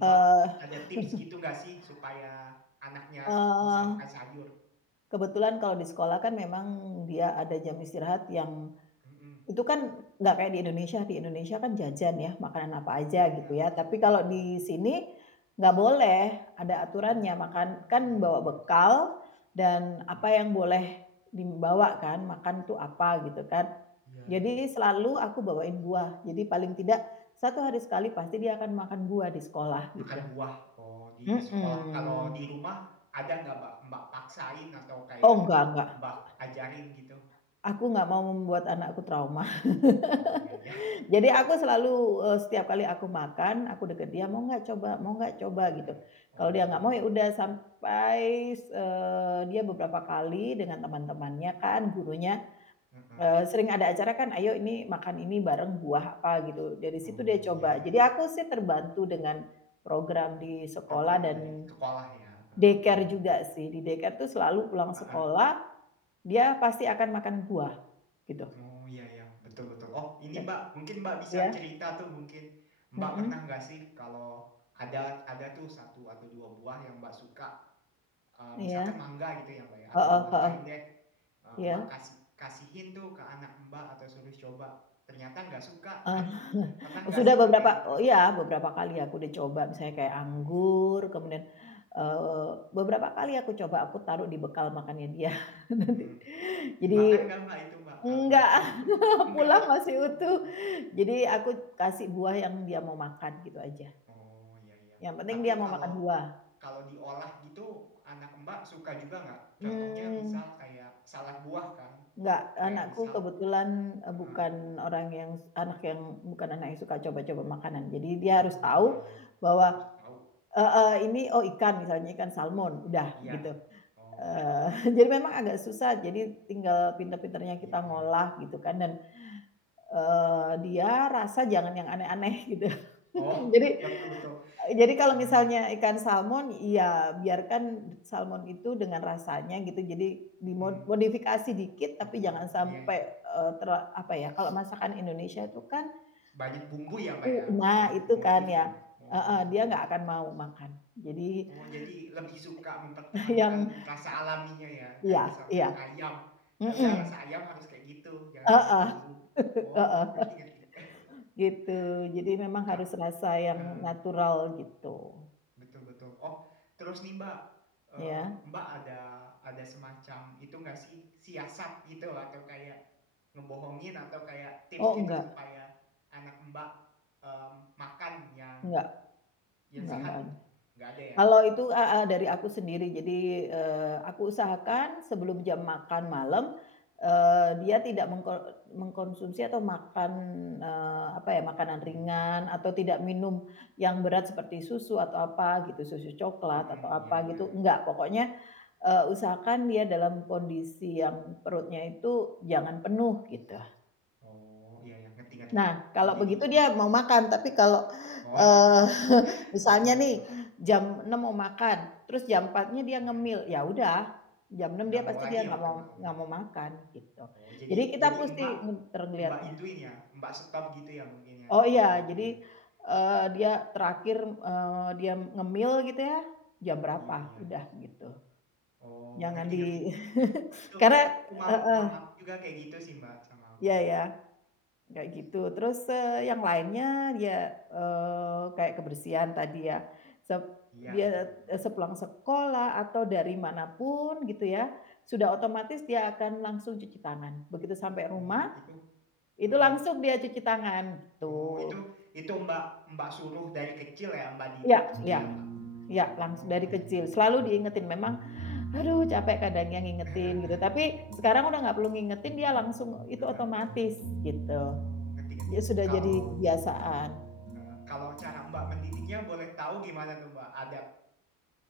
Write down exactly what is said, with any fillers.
Eee Ada tips gitu nggak sih supaya anaknya bisa makan Eee, sayur? kebetulan kalau di sekolah kan memang dia ada jam istirahat yang Mhm. itu kan nggak kayak di Indonesia, di Indonesia kan jajan ya, makanan apa aja gitu Iya, ya. betul Tapi betul. kalau di sini nggak boleh, ada aturannya, makan kan bawa Oh. bekal dan apa Mhm. yang boleh dibawa kan, makan tuh apa gitu kan. Iya iya. Jadi selalu aku bawain buah, jadi paling tidak satu hari sekali pasti dia akan makan buah di sekolah Makan gitu. buah, oh di di sekolah. Kalau di Mhm. rumah ada nggak Mbak, Mbak paksain atau Oh, kayak enggak enggak. Mbak ajarin gitu? Aku nggak mau membuat anakku trauma. Oh, iya iya. Jadi aku selalu, eee, setiap kali aku makan, aku deket dia, "Mau nggak coba mau nggak coba?" Gitu. Kalau dia nggak mau, Oh. ya udah sampai, eee, dia beberapa kali dengan teman-temannya kan, gurunya, Heeh. eee, sering ada acara kan, "Ayo ini makan ini bareng buah apa," gitu. Dari situ dia Oh, iya coba. Jadi iya. aku sih terbantu dengan program di sekolah Program dari dan sekolah ya, daycare heeh. juga sih. Di daycare tuh selalu pulang Heeh. sekolah, dia pasti akan makan buah, gitu. Oh, iya iya, betul betul. Oh, ini Dan Mbak, mungkin Mbak bisa iya? cerita tuh mungkin, Mbak pernah Mhm. nggak sih kalau ada ada tuh satu atau dua buah yang Mbak suka, eee, Iya. misalkan mangga gitu ya Mbak ya, atau Heeh buah heeh. lain deh, eee, Mbak Iya. kasih kasihin tuh ke anak Mbak atau suruh coba, ternyata nggak suka, Eh, pernah nggak sudah sih Mbak kayak beberapa gitu? oh iya, beberapa kali aku udah coba misalnya kayak anggur, kemudian, eee, beberapa kali aku coba aku taruh di bekal makannya dia nanti. Mhm. Dimakan Jadi nggak Mbak itu Mbak, eee, enggak, buahnya? Enggak? pulang masih utuh. Jadi aku kasih buah yang dia mau makan, gitu aja. Oh, iya iya. Yang penting Tapi dia mau makan kalau buah. kalau diolah gitu anak Mbak suka juga nggak? Contohnya misal Mmm. kayak salad buah kan, Enggak, kayak anakku misal kebetulan, eee, heeh. bukan orang yang anak yang bukan anak yang suka coba-coba makanan. Jadi dia harus Oh, iya tahu iya, harus bahwa tahu. heeh, ini, oh ikan misalnya, ikan salmon, udah Iya. gitu. Oh, Eee, berarti jadi memang agak susah, jadi tinggal pinter-pinternya kita Iya. ngolah gitu kan dan, eee, dia rasa jangan yang aneh-aneh gitu. Oh, Jadi iya betul betul. jadi kalau Heeh. misalnya ikan salmon, ya biarkan salmon itu dengan rasanya gitu, jadi dimod Mhm. modifikasi dikit tapi jangan Iya. sampai, eee, tera apa ya, kalau masakan Indonesia itu kan Banyak bumbu ya Mbak ya, u nah banyak itu kan motif ya, gitu. heeh, Oh. dia nggak akan mau makan. Jadi Oh, jadi lebih suka yang mempertahankan rasa alaminya ya, kayak iya iya. misalkan ayam, ya udah Mhm. rasa ayam harus kayak gitu, jangan pakai Heeh. bumbu. Oh, Heeh. ngerti ngerti. Gitu, jadi memang Kak harus rasa yang heeh. natural gitu. Betul betul. Oh, terus nih Mbak, eee, Iya. Mbak ada ada semacam itu nggak sih, siasat gitu atau kayak ngebohongin atau kayak tips Oh, gitu enggak. supaya anak Mbak, mmm, makan yang Enggak. yang Enggak enggak sehat? ada. Nggak ada ya? Kalau itu heeh, dari aku sendiri. Jadi, eee, aku usahakan sebelum jam makan malam, eee, dia tidak mengko mengkonsumsi atau makan, eee, apa ya, makanan ringan atau tidak minum yang berat seperti susu atau apa gitu, susu coklat atau Mhm, iya apa iya. gitu, enggak. Pokoknya, eee, usahakan dia dalam kondisi yang perutnya itu jangan penuh gitu. Oh, iya iya, ngerti ngerti. Nah, kalau Jadi di begitu di dia mau makan, tapi kalau, Oh. eee, misalnya Betul nih betul. jam enam mau makan, terus jam empatnya dia Iya. ngemil, ya udah jam enam Nggak dia mau pasti dia lagi nggak makan mau nggak malamnya? mau makan gitu. Oh, Jadi jadi kita jadi musti Mbak muter Mbak ngelihatnya. ituin ya, Mbak stop gitu ya mungkin ya, Oh iya, kalau jadi, iya. eee, dia terakhir, eee, dia ngemil gitu ya, jam Iya berapa, iya. udah gitu. Oh, Jangan ngerti ngerti. di Itu karena itu mam heeh. mama aku juga kayak gitu sih Mbak, sama aku. Iya ya, kayak gitu. Terus, eee, yang lainnya ya, eee, kayak kebersihan tadi ya, sep Iya dia, iya. eee, sepulang sekolah atau dari manapun gitu ya, sudah otomatis dia akan langsung cuci tangan. Begitu sampai Oh, rumah, itu itu heeh. langsung dia cuci tangan, gitu. Oh, itu itu Mbak Mbak suruh dari kecil ya, Mbak Iya didik gitu iya. ya, Mbak? Iya, langs dari Oh. kecil, selalu diingetin. Memang, aduh capek kadangnya ngingetin gitu, tapi sekarang udah nggak perlu ngingetin, dia langsung itu Heeh. otomatis gitu. Oh, ngerti ngerti. Ya sudah jadi Kalau kebiasaan. Eee, kalau cara Mbak mendidiknya boleh tahu gimana tuh Mbak? Ada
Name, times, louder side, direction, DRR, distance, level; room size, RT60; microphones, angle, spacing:
voice 1, 0.0-0.5 1.0-1.1 3.3-4.0 5.1-8.7 9.5-15.0 15.6-19.1 19.5-21.0 21.3-23.7 24.3-27.0 27.4-30.0 31.3-32.3 35.2-36.0 37.6-45.8 46.4-47.6 47.8-52.4 53.2-59.4 59.9-61.7 62.6-65.6 66.2-67.8 68.4-68.5 71.3-71.5 73.0-73.3 78.6-78.9 79.9-80.5 81.6-81.8 86.1-97.3 98.0-103.9 105.0-106.3 109.6-110.4 112.2-119.8 120.5-123.5 124.2-129.4 129.9-132.8 133.4-134.1 134.6-140.2 140.4-145.9 147.2-148.7 149.1-151.7 153.1-153.9 155.0-155.7 156.6-157.1 158.4-158.9 159.4-160.3 160.7-164.5 164.8-165.3 168.0-168.3 174.8-175.2 178.6-178.9 179.8-180.2 181.2-186.5 187.0-188.4 188.7-203.2 203.5-203.7 205.5-214.1 214.5-216.8 217.2-219.6 221.5-226.3 226.6-228.2 229.2-231.1 231.5-231.9 233.6-234.1 234.9-239.8 240.3-240.4 240.9-242.0 242.3-244.7 245.1-246.8 247.0-248.5 249.4-251.7 254.6-255.2 255.9-260.9 261.2-263.9 264.2-264.8 265.5-267.2, left 4 dB, 15° left, 9 dB, 1.1 m, -28 dB
voice 2, 0.6-2.6 2.8-4.5 9.0-9.4 13.1-13.8 17.1-18.2 20.2-20.3 24.1-24.5 29.9-35.3 35.9-37.2 40.1-41.0 45.5-45.7 46.3-46.6 52.9-53.2 57.0-58.0 60.9-61.4 61.8-62.6 64.9-65.2 68.5-72.5 72.9-74.4 74.7-77.5 78.3-80.8 81.4-82.1 82.4-84.7 85.1-86.3 86.8-87.7 90.2-90.6 95.9-96.2 96.6-98.7 99.2-99.5 104.1-105.0 105.3-106.0 106.6-112.0 112.7-113.2 114.1-114.4 118.3-118.4 118.8-118.9 120.0-120.2 123.2-123.4 124.0-124.4 127.6-128.0 133.1-134.8 135.1-135.5 140.4-140.8 142.0-143.0 146.3-148.7 149.0-149.5 151.5-156.2 156.6-159.2 159.6-160.4 160.7-161.1 161.7-161.9 162.7-162.8 163.5-163.9 165.6-166.3 166.8-167.4 167.9-172.8 173.3-175.7 176.1-176.7 177.2-178.8 179.7-180.1 180.8-181.2 191.8-192.2 196.5-197.4 204.2-205.6 206.0-206.4 208.2-208.5 209.2-209.5 209.8-210.2 213.0-213.2 214.9-216.1 217.3-218.5 219.2-221.5 227.0-227.4 228.8-229.7 230.2-230.3 230.7-230.8 231.3-233.8 240.7-241.5 248.1-248.8 249.4-249.7 251.2-254.7 255.1-255.4 256.3-257.1 260.1-260.7 263.2-263.5 264.6-265.6 265.9-266.3 267.5-270.8, right 2 dB, 25° right, 0 dB, 5.7 m, -42 dB
sound 1, 254.9-269.2, right 4 dB, 85° right, 3.1 m, -40 dB
10.5 x 6.2 x 7.2 m, 0.72 s
supercardioid pair, 85°, 41 cm